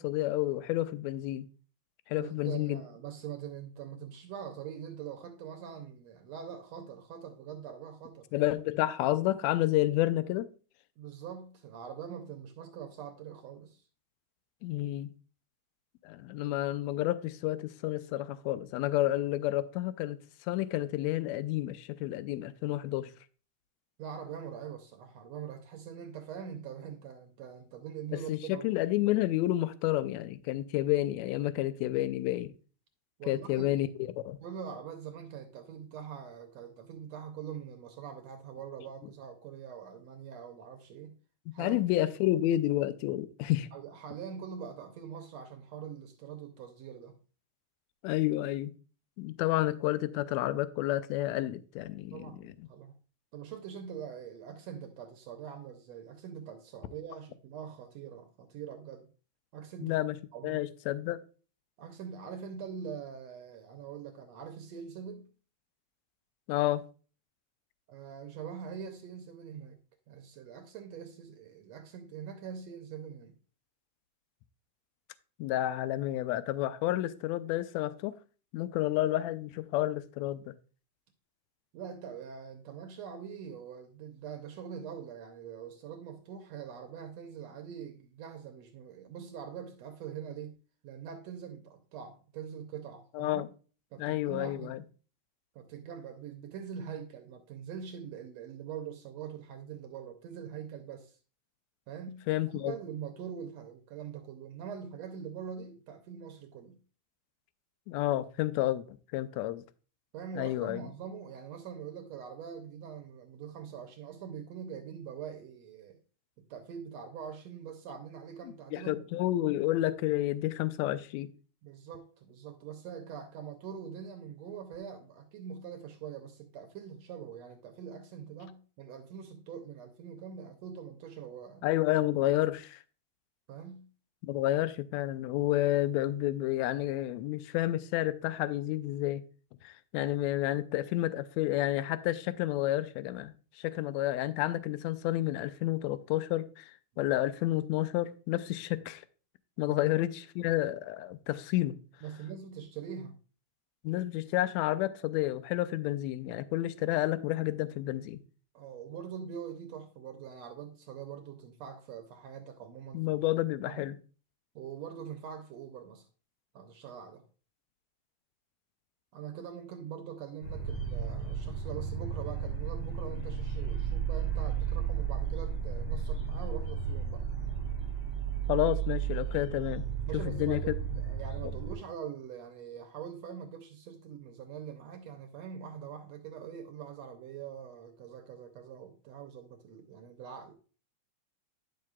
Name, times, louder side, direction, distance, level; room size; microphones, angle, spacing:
voice 1, 0.0-1.5 2.1-2.8 8.3-10.5 14.6-15.1 16.0-20.2 20.5-23.1 28.1-32.5 33.3-33.9 34.2-34.4 41.6-43.7 48.0-48.7 49.2-52.6 59.8-60.2 60.4-61.2 66.5-66.8 75.4-78.2 78.5-80.5 93.1-93.5 94.0-94.8 102.3-102.7 107.9-109.6 110.3-110.8 118.7-121.3 131.6-132.8 134.2-139.2 139.6-149.0 149.6-151.8 153.8-158.2 162.9-164.0 178.5-179.9 180.1-180.6, left 15 dB, 80° left, 1.7 m, -30 dB
voice 2, 2.2-8.3 11.0-13.8 22.9-23.1 24.0-28.7 33.2-33.9 34.4-41.2 41.5-41.8 43.7-47.2 52.1-52.9 53.3-59.1 59.5-60.6 61.8-65.3 67.9-69.8 70.1-73.4 81.7-90.6 90.8-93.4 93.9-94.9 95.6-101.2 101.9-106.8 110.1-116.0 116.4-119.3 121.6-131.7 133.5-133.9 149.7-149.8 152.0-153.2 158.5-163.2 163.6-163.9 164.6-166.1 166.5-167.2 169.1-177.2 180.1-190.5, right 8 dB, 75° right, 1.7 m, -43 dB
sound 1, 170.4-181.8, right 7 dB, 65° left, 4.2 m, -33 dB
10.0 x 6.5 x 2.3 m
omnidirectional pair, 3.5 m